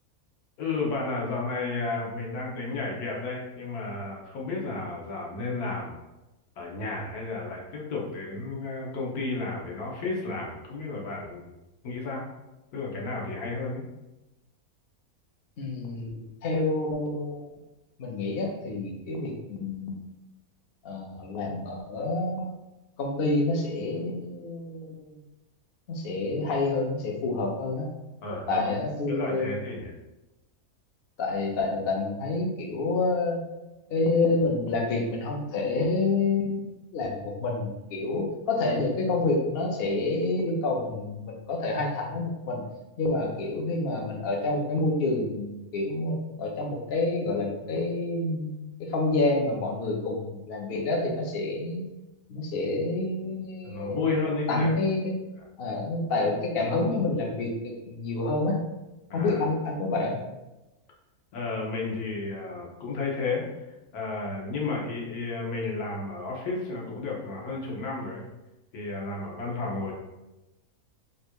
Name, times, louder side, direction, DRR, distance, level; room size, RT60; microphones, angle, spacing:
voice 1, 0.6-6.0 6.6-11.5 11.8-12.3 12.7-13.8 28.2-28.8 29.1-29.9 53.6-54.7 55.4-55.5 59.1-59.4 61.3-63.4 63.9-68.2 68.7-69.9, left 3 dB, 80° left, -2 dB, 1.4 m, -32 dB
voice 2, 15.6-17.6 18.0-20.1 20.8-22.5 23.0-25.2 25.9-27.9 28.5-29.5 31.2-33.4 33.9-42.6 43.0-48.5 48.8-51.8 52.3-54.2 54.5-55.2 55.6-58.6 59.1-60.2, left 2 dB, 50° left, 0 dB, 0.8 m, -28 dB
3.2 x 2.6 x 4.4 m, 1.0 s
omnidirectional pair, 1.6 m